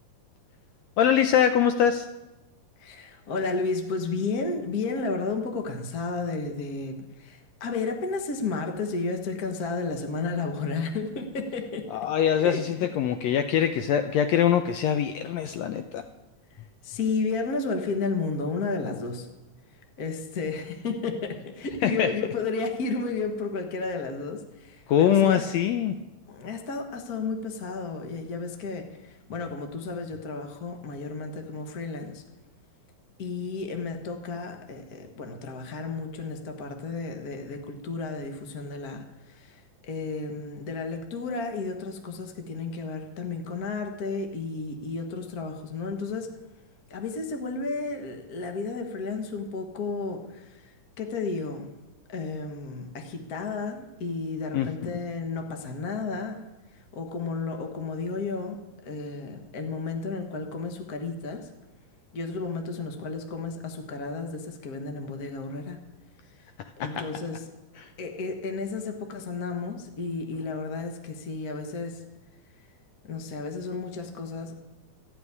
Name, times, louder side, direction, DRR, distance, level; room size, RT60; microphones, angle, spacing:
voice 1, 1.0-2.1 11.9-16.0 21.8-22.1 24.9-26.0 54.5-54.9 66.8-67.0 67.8-67.9, left 9 dB, 80° left, 8 dB, 1.5 m, -23 dB
voice 2, 2.8-11.8 12.4-12.6 16.8-19.3 20.0-25.4 26.3-32.2 33.2-46.3 46.9-50.6 51.0-51.7 52.1-56.4 56.9-61.5 62.1-65.8 66.8-67.4 68.0-72.0 73.1-74.6, left 4 dB, 55° left, 4 dB, 1.0 m, -32 dB
14.0 x 7.1 x 9.6 m, 1.0 s
omnidirectional pair, 3.7 m